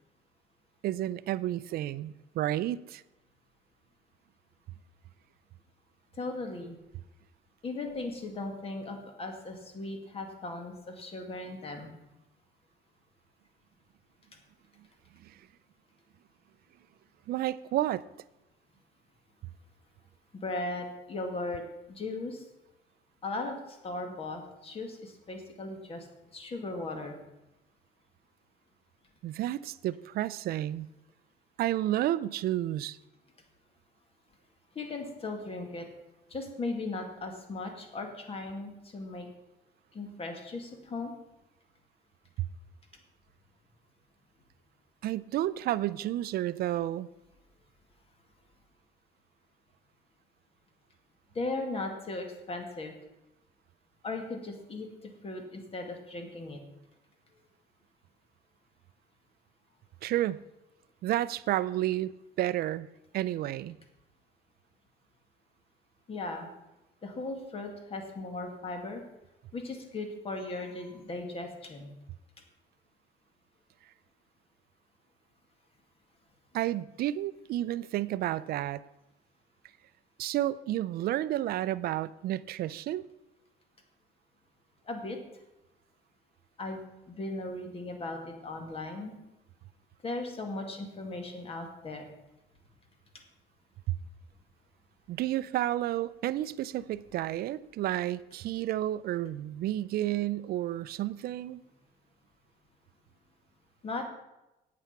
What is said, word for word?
is in everything, right? Totally. Even things you don't think of as a sweet have tons of sugar in them. Like what? Bread, yogurt, juice. A lot of store bought juice is basically just sugar water. That's depressing. I love juice. You can still drink it, just maybe not as much or trying to making fresh juice at home. I don't have a juicer though. They are not too expensive, or you could just eat the fruit instead of drinking it. True. That's probably better anyway. Yeah, the whole fruit has more fiber, which is good for your di- digestion. I didn't even think about that. So, you've learned a lot about nutrition? A bit. I've been reading about it online. There's so much information out there. Do you follow any specific diet like keto or vegan or something? Not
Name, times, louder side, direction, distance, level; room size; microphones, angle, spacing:
voice 1, 0.8-3.0 15.2-15.3 17.3-18.0 29.2-30.9 31.6-33.0 42.4-42.5 45.0-47.1 60.0-60.4 61.0-62.9 63.1-63.8 76.5-78.8 80.2-83.1 93.9-94.0 95.1-101.6, right 13 dB, 65° right, 0.5 m, -31 dB
voice 2, 6.2-6.8 7.6-11.9 20.3-21.6 21.9-22.4 23.2-26.1 26.3-27.2 34.8-35.9 36.3-39.3 39.9-41.1 51.3-52.9 54.0-54.9 55.2-56.6 66.1-66.5 67.0-69.0 69.5-71.9 84.9-85.2 86.6-86.8 87.1-89.2 90.0-92.1 100.1-100.2 103.8-104.1, left 2 dB, 35° left, 2.1 m, -37 dB
8.9 x 8.6 x 5.9 m
cardioid pair, 110°, 17 cm